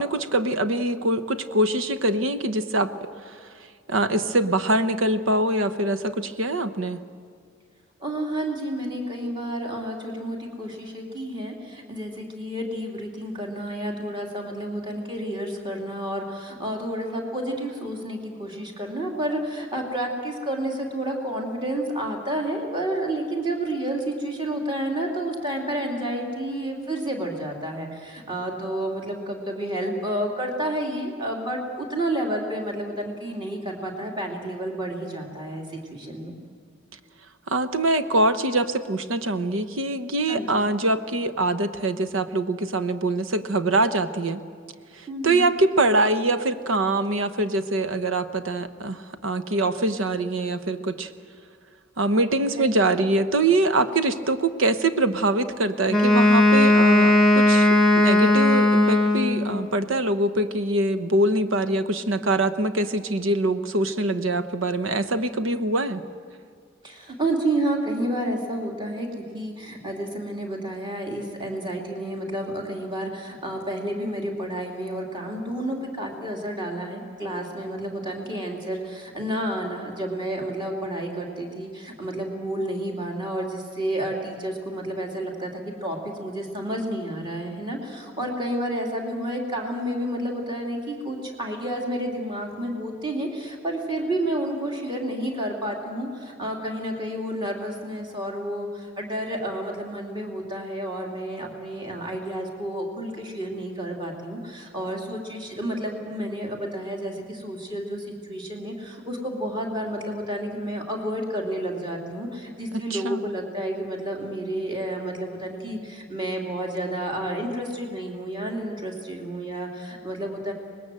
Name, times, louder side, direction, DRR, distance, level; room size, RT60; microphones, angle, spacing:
voice 1, 0.0-2.9 3.3-3.4 3.9-7.0 37.5-44.4 45.0-51.1 52.0-66.0 112.7-113.2, right 2 dB, 80° right, 10 dB, 1.1 m, -24 dB
voice 2, 8.0-36.3 40.3-40.7 45.1-45.5 52.6-53.0 66.8-120.5, right 1 dB, 25° right, 1 dB, 2.8 m, -30 dB
Wind instrument woodwind instrument, 55.9-59.6, left 1 dB, ahead, 2.1 m, -17 dB
25.0 x 20.5 x 7.6 m, 2.2 s
head